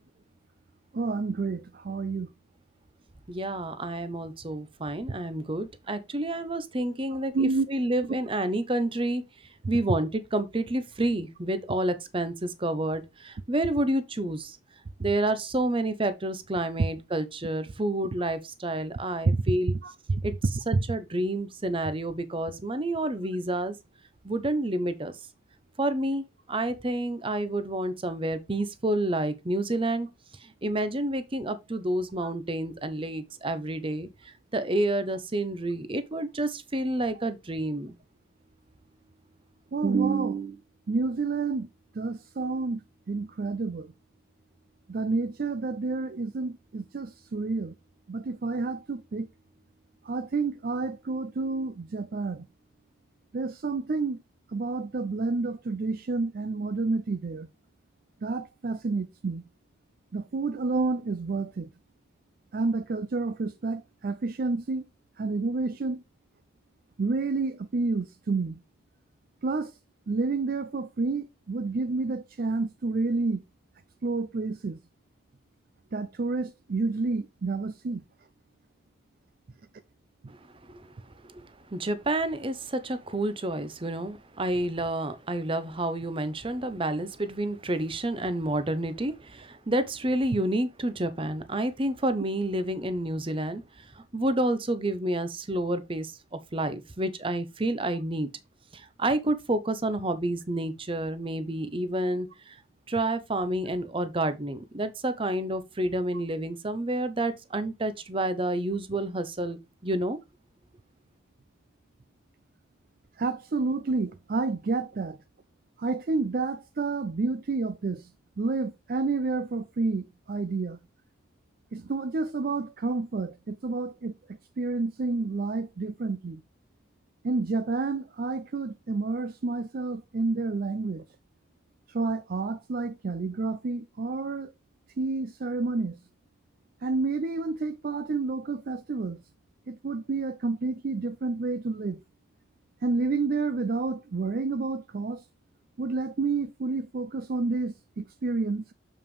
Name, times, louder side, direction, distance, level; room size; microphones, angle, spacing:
voice 1, 0.9-2.3 7.3-7.7 19.3-19.4 19.8-20.2 20.7-20.8 39.7-40.6 40.9-41.7 41.9-43.9 44.9-47.7 48.1-49.3 50.0-52.4 53.3-54.2 54.5-57.5 58.2-59.4 60.1-61.7 62.5-64.8 65.2-66.0 67.0-68.6 69.4-69.7 70.1-73.4 74.0-74.8 75.9-78.0 113.2-115.2 115.8-118.1 118.4-120.8 121.7-126.4 127.2-131.0 131.9-134.5 135.0-136.0 136.8-139.2 139.7-142.0 142.8-145.2 145.8-148.7, right 3 dB, 50° right, 0.4 m, -29 dB
voice 2, 3.3-9.2 9.7-14.6 15.0-19.7 20.2-20.3 20.7-23.7 24.2-25.1 25.8-30.1 30.4-38.0 80.3-80.4 80.7-80.9 81.2-98.3 98.7-102.6 102.9-110.2, right 1 dB, 30° right, 0.8 m, -29 dB
7.0 x 5.5 x 3.2 m
head